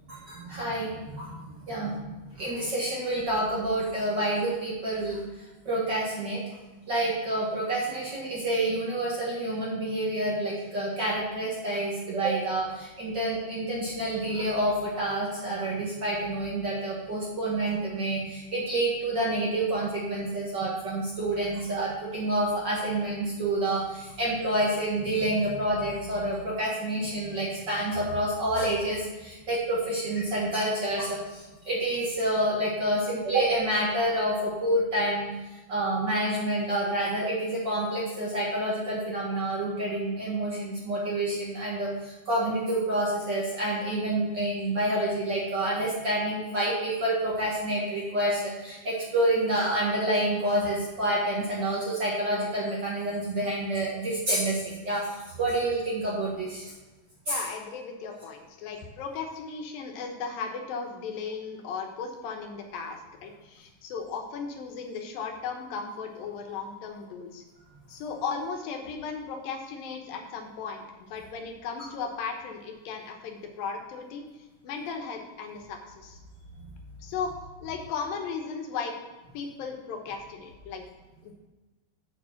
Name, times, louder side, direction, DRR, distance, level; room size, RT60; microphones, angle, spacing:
voice 1, 0.1-1.4 1.6-1.9 2.4-5.2 5.7-6.4 6.9-35.3 35.7-56.7 57.3-57.4, right 1 dB, 40° right, -5 dB, 1.8 m, -28 dB
voice 2, 57.3-67.4 67.9-74.3 74.6-76.2 77.0-79.0 79.3-80.8 81.2-81.3, left 5 dB, 85° left, 3 dB, 2.9 m, -36 dB
7.4 x 7.0 x 5.7 m, 1.1 s
omnidirectional pair, 3.9 m